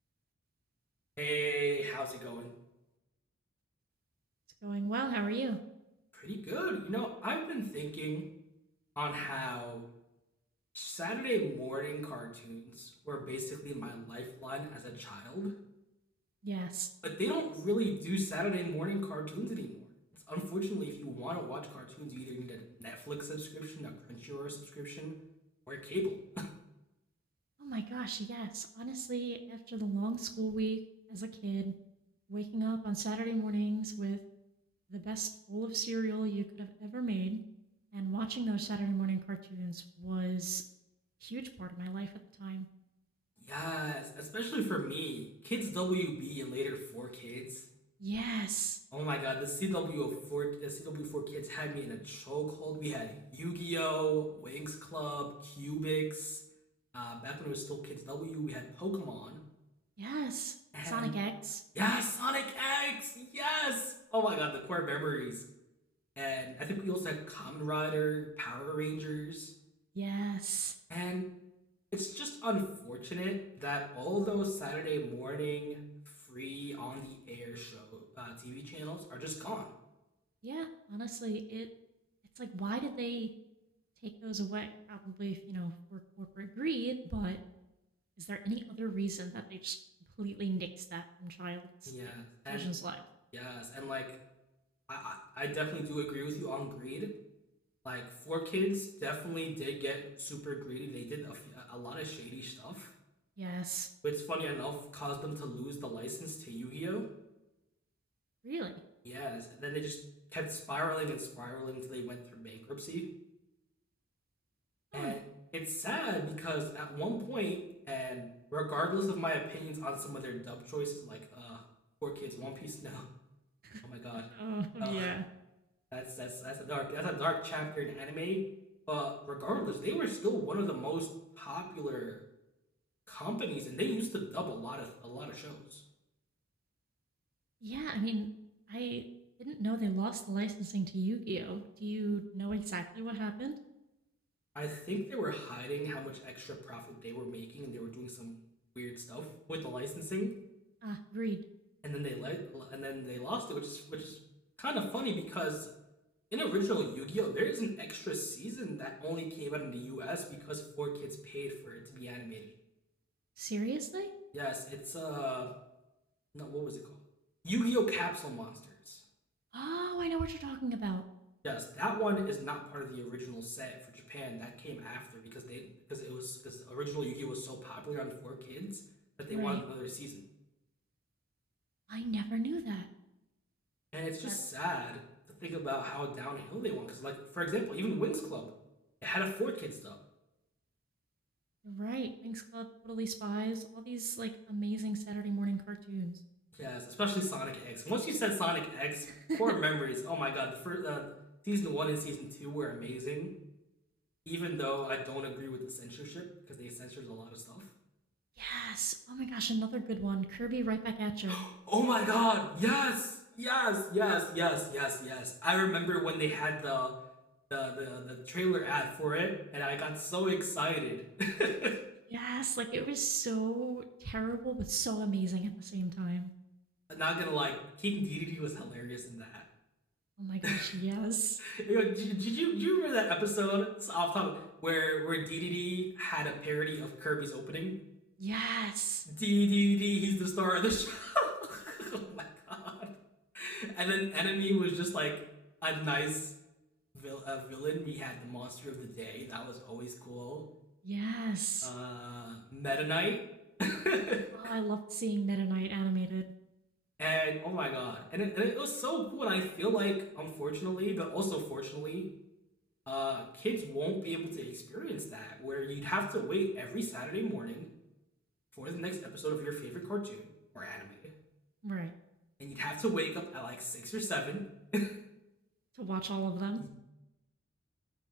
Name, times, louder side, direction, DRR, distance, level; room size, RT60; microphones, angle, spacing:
voice 1, 1.2-2.5 6.1-8.2 9.0-9.8 10.7-15.5 17.0-19.8 20.3-25.1 25.7-26.5 43.5-47.6 48.9-56.4 56.9-59.4 60.7-61.1 61.8-65.4 66.2-69.5 70.9-71.3 71.9-75.8 76.3-79.7 91.9-92.7 93.3-94.1 94.9-97.1 97.8-102.9 104.0-107.1 109.1-110.0 110.3-113.0 114.9-115.2 115.5-117.6 117.9-121.6 122.0-123.1 123.8-124.3 124.8-125.1 125.9-128.4 128.9-131.1 131.4-132.2 133.1-135.8 144.6-148.4 148.8-150.3 151.8-154.2 154.6-155.7 156.3-162.4 164.3-165.5 166.3-166.8 167.4-169.0 171.4-178.7 179.2-180.2 183.9-185.0 185.4-188.5 189.0-190.0 196.6-199.1 199.4-201.1 201.4-203.3 204.3-207.6 211.3-216.9 217.5-221.8 226.9-229.4 230.4-230.7 231.4-237.7 239.1-242.9 243.3-245.2 245.6-246.3 246.9-250.4 251.6-253.2 253.6-254.3 257.0-262.1 262.9-267.7 268.6-270.3 270.5-271.1 272.4-274.4 274.7-275.0 276.6-276.7, right 1 dB, 10° left, -1 dB, 1.9 m, -36 dB
voice 2, 4.6-5.6 16.4-16.9 27.6-30.8 31.1-31.7 32.3-34.2 34.9-37.4 37.9-40.6 41.2-42.1 42.4-42.7 48.0-48.8 60.0-60.5 60.8-61.6 69.9-70.7 80.4-81.7 82.4-83.3 84.0-87.4 88.2-89.8 90.2-91.9 92.5-93.0 103.4-103.9 108.4-108.7 114.9-115.1 123.6-123.8 124.3-125.2 137.6-138.3 138.7-139.0 139.4-143.6 150.8-151.4 163.4-164.1 169.5-171.0 179.3-179.6 181.9-182.9 184.2-184.4 191.6-196.2 199.0-199.5 208.4-211.4 222.1-226.3 230.2-231.4 238.2-239.0 250.8-251.7 254.4-256.2 271.6-271.9 275.8-276.6, right 3 dB, 45° right, 8 dB, 0.6 m, -36 dB
13.5 x 4.6 x 4.8 m, 0.91 s
head